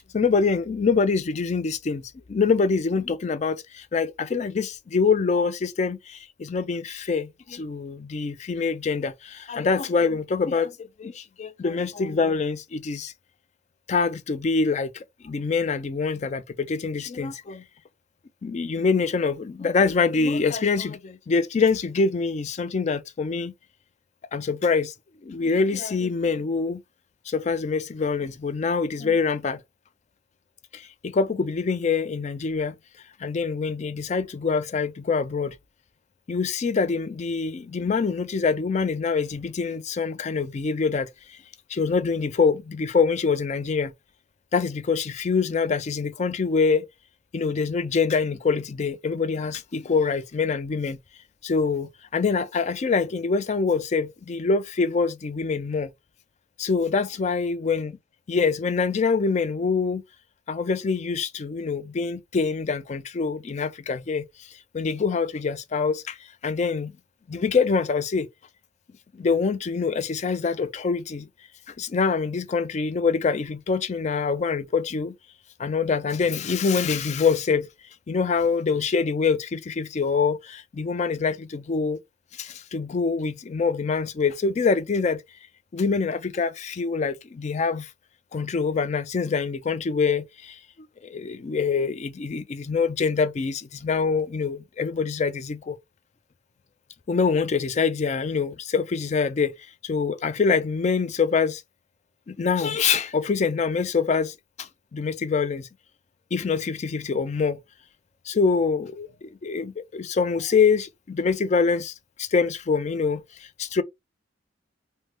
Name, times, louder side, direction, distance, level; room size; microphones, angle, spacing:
voice 1, 0.1-2.0 2.3-13.1 13.9-17.6 18.4-23.5 24.3-24.9 25.2-26.8 27.3-29.6 30.7-32.7 33.2-35.6 36.3-41.4 41.7-43.9 44.5-46.9 47.3-51.0 51.4-55.9 56.6-57.9 58.3-60.0 60.5-66.2 66.4-66.9 67.3-68.3 69.1-71.3 71.7-75.1 75.6-77.7 78.1-82.0 82.3-85.2 85.7-87.9 88.3-90.6 91.0-95.8 97.1-99.6 99.8-101.6 102.3-105.7 106.3-107.6 108.3-113.8, left 5 dB, 35° left, 0.3 m, -25 dB
3.1 x 2.1 x 3.0 m
head